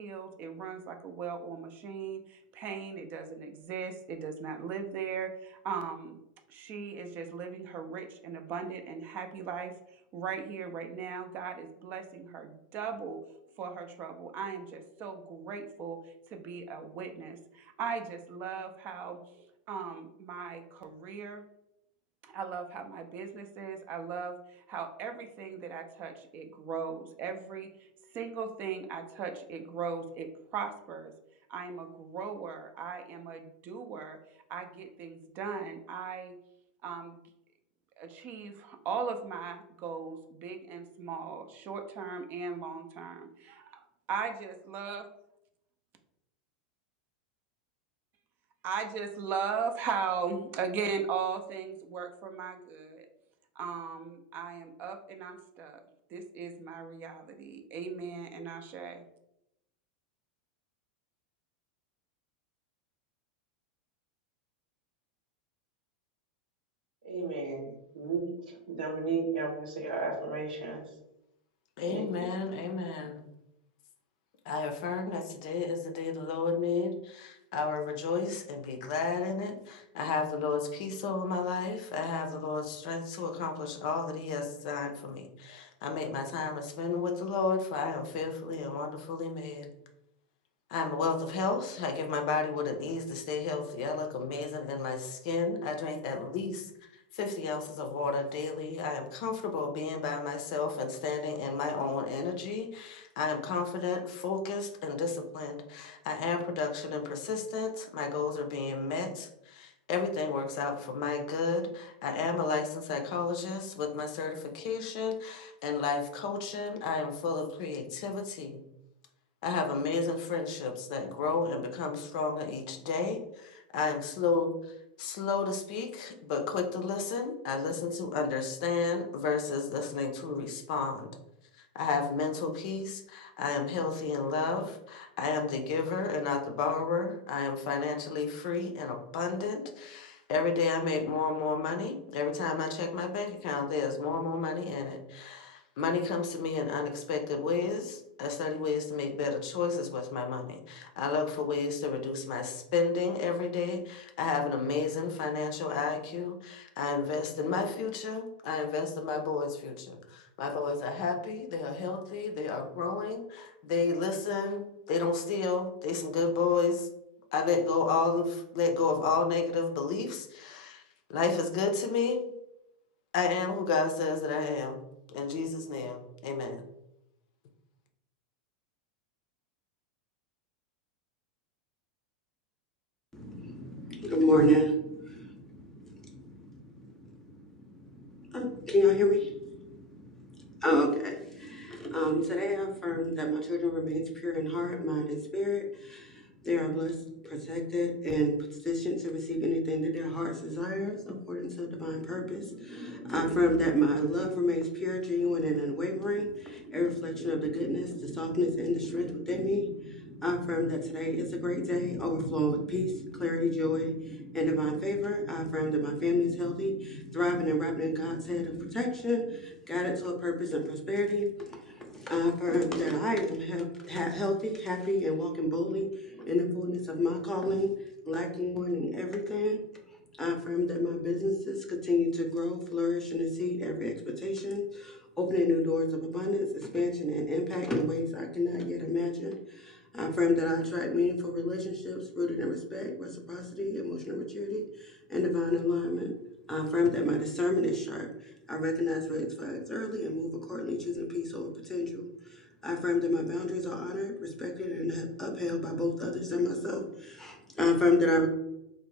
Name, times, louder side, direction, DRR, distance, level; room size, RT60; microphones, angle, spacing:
voice 1, 0.0-6.2 6.5-13.2 13.6-21.4 22.2-27.9 28.1-31.1 31.5-34.2 34.5-36.3 36.8-37.2 38.0-45.0 48.6-53.1 53.6-55.8 56.1-59.0, right 6 dB, 45° right, 6 dB, 0.4 m, -38 dB
voice 2, 67.0-70.8 71.8-72.3, right 4 dB, 80° right, 2 dB, 0.7 m, -34 dB
voice 3, 71.8-73.3 74.5-89.7 90.7-118.6 119.4-131.1 131.7-166.9 167.3-170.8 171.1-172.3 173.1-174.8 175.1-176.6, left 4 dB, 60° left, 5 dB, 0.4 m, -32 dB
voice 4, 183.1-197.0 197.2-198.3 198.6-229.6 230.2-246.2 246.5-248.1 248.5-258.3, left 1 dB, 10° left, 2 dB, 0.6 m, -30 dB
2.5 x 2.0 x 3.2 m, 0.82 s
hypercardioid pair, 100°, 5 cm